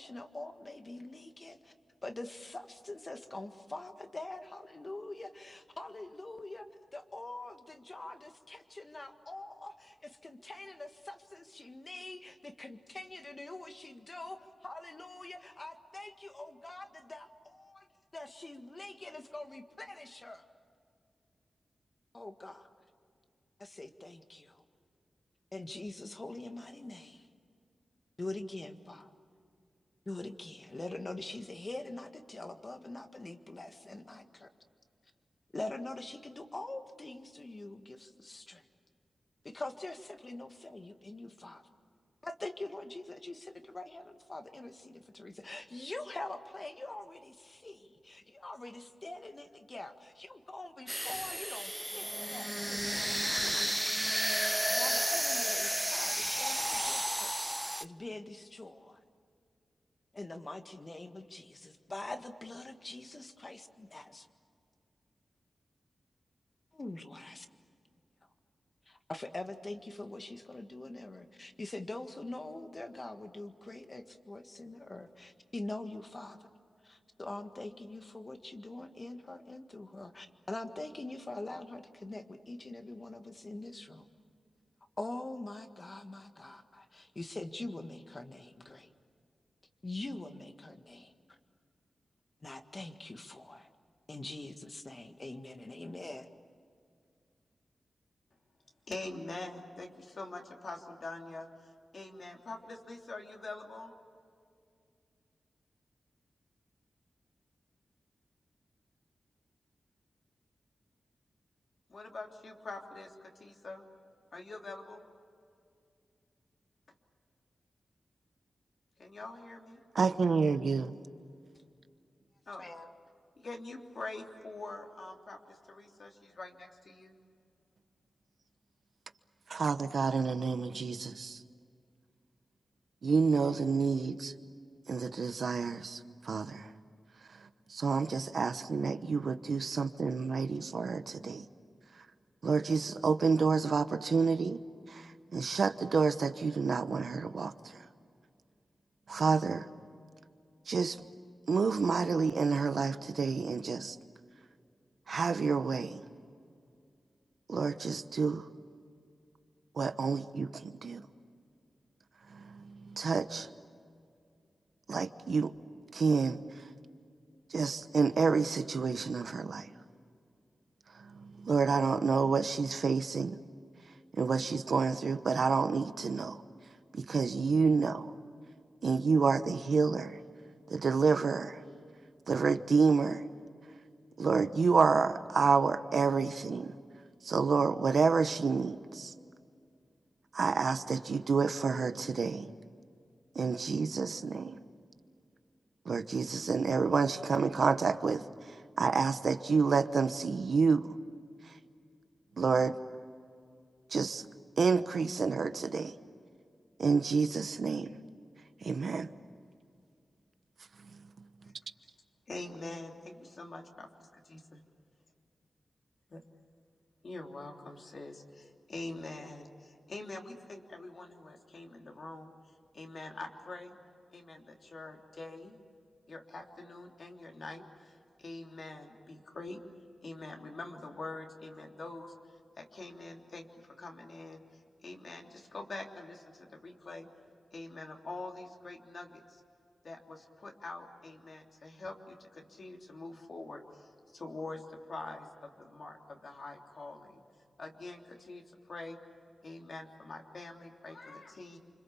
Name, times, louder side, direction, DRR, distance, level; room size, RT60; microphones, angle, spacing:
voice 1, 0.0-1.7 2.0-6.7 6.9-17.9 18.1-20.5 22.1-22.7 23.6-24.6 25.5-27.3 28.2-29.1 30.1-34.5 35.5-38.7 39.4-41.6 42.2-52.9 54.7-57.4 57.8-59.0 60.1-64.3 66.7-67.5 68.9-76.5 76.8-84.1 85.0-88.9 89.8-91.4 92.4-93.7 94.1-96.3 122.6-122.9, left 2 dB, 35° left, 7 dB, 1.8 m, -44 dB
sound 1, 50.9-57.8, equal, 5° right, 0.7 m, -32 dB
voice 2, 98.9-101.5 101.9-103.9 111.9-113.8 114.3-115.0 119.0-119.8 122.5-122.7 123.4-127.2 212.3-213.9 214.3-214.6 216.1-216.2 217.0-222.3 222.7-223.8 224.1-225.6 226.1-229.6 230.0-232.1 232.6-234.4 234.8-237.1 237.5-239.4 239.8-247.2 247.6-249.0 249.4-251.6, left 2 dB, 60° left, 1 dB, 3.3 m, -45 dB
voice 3, 119.9-121.0 129.5-131.4 133.0-134.3 134.9-136.7 137.4-141.5 142.4-144.6 144.9-147.8 149.1-149.7 150.7-151.0 151.5-154.0 155.1-156.0 157.5-158.5 159.8-161.0 162.3-163.5 164.9-165.5 165.9-166.4 167.5-169.7 170.9-173.4 174.1-176.4 176.9-178.1 178.8-180.2 180.7-181.6 182.3-183.2 184.2-186.7 187.2-189.1 190.3-192.5 193.3-194.6 195.8-200.9 201.5-201.6 202.4-202.8 203.9-204.2 204.6-205.9 206.8-208.0 208.6-209.1, right 5 dB, 70° right, 11 dB, 1.0 m, -29 dB
29.0 x 26.0 x 7.2 m, 2.3 s
wide cardioid pair, 85°, 0 cm